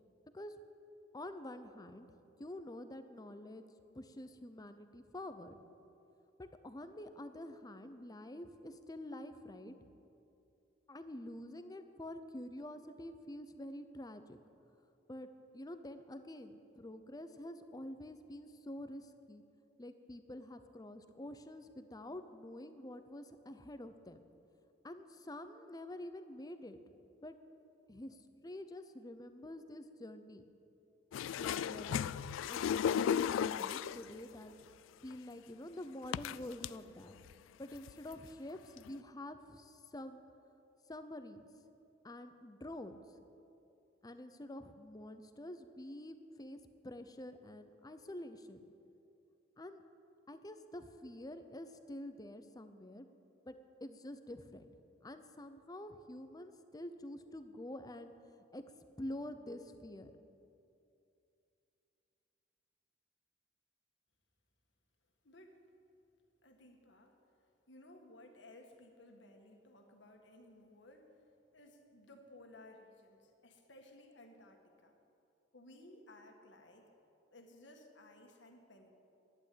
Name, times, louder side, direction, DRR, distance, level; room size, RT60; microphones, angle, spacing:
voice 1, 1.1-2.1 2.4-3.6 3.9-5.6 6.4-9.7 10.9-14.4 15.1-19.4 19.8-24.2 24.8-26.8 27.2-27.4 27.9-28.2 28.4-30.4 31.4-32.0 32.5-34.5 35.0-37.2 37.6-40.2 40.9-41.5 42.0-43.0 44.0-46.6 46.8-48.6 49.6-49.8 50.3-53.1 53.5-53.6 53.8-54.7 55.0-58.1 58.5-58.6 59.0-60.1, left 1 dB, 20° left, 10 dB, 0.7 m, -47 dB
sound 1, 31.1-34.1 35.1-35.2 36.1-36.7 37.3-37.4 37.7-38.1 38.9-39.0, left 8 dB, 80° left, 0.3 m, -34 dB
voice 2, 65.2-65.6 66.4-67.2 67.7-71.2 71.5-74.9 75.5-76.9 77.3-78.9, left 1 dB, 65° left, 3 dB, 1.7 m, -58 dB
12.0 x 10.5 x 8.6 m, 2.7 s
head